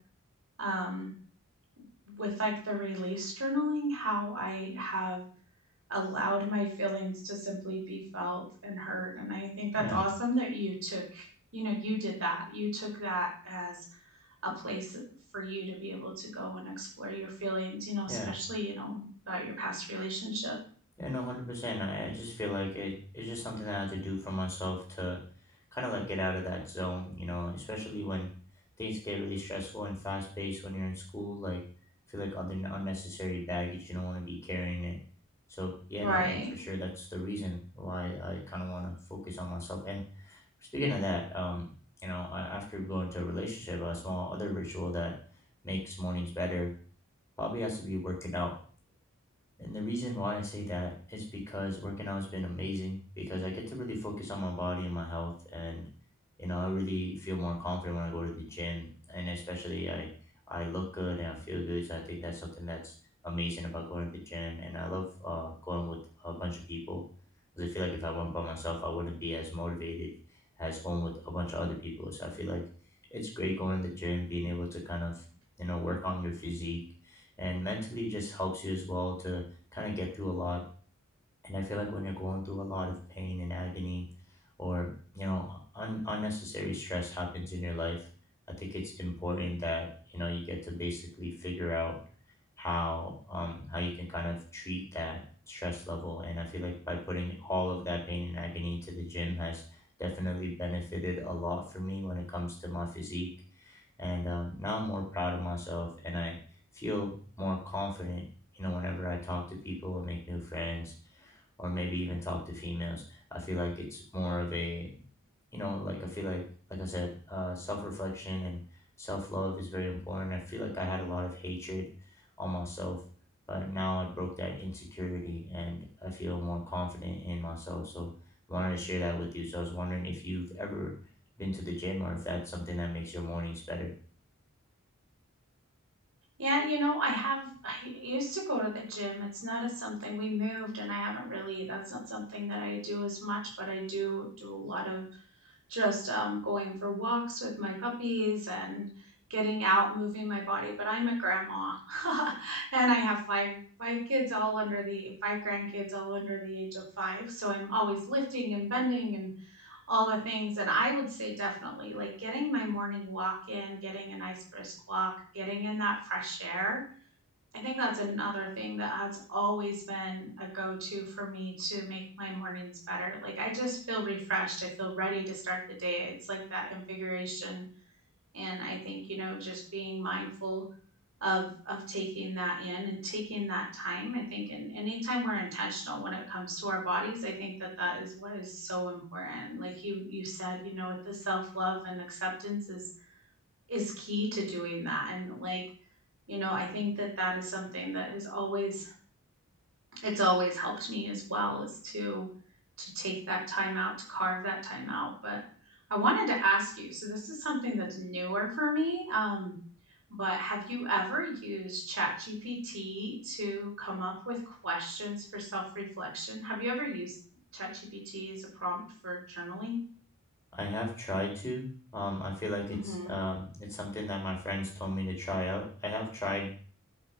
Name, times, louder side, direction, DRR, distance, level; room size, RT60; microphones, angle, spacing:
voice 1, 0.6-1.1 2.1-5.3 5.9-11.3 11.5-13.8 14.4-15.0 15.3-20.6 36.0-36.5 136.4-145.1 145.7-148.9 149.3-166.8 167.5-177.6 178.3-180.6 181.2-192.8 193.7-195.6 196.3-198.9 200.0-202.3 202.8-205.4 205.9-209.6 210.1-217.2 217.5-219.8 222.7-223.2, equal, 75° right, -1 dB, 5.8 m, -33 dB
voice 2, 21.0-25.2 25.7-28.3 28.8-31.6 32.1-35.0 35.6-36.2 36.7-40.4 40.7-41.7 42.0-45.2 45.6-46.7 47.4-48.6 49.6-55.8 56.4-60.1 60.5-62.9 63.2-67.0 67.6-70.1 70.6-72.6 73.1-75.2 75.6-79.4 79.7-80.6 81.4-84.0 84.6-88.1 88.5-92.0 92.6-103.3 103.6-106.4 106.7-108.2 108.5-115.0 115.5-118.6 119.0-121.9 122.4-123.0 123.5-128.1 128.5-130.9 131.4-133.9 220.5-226.5, left 1 dB, 15° left, 0 dB, 3.8 m, -36 dB
12.0 x 7.7 x 6.0 m, 0.43 s
head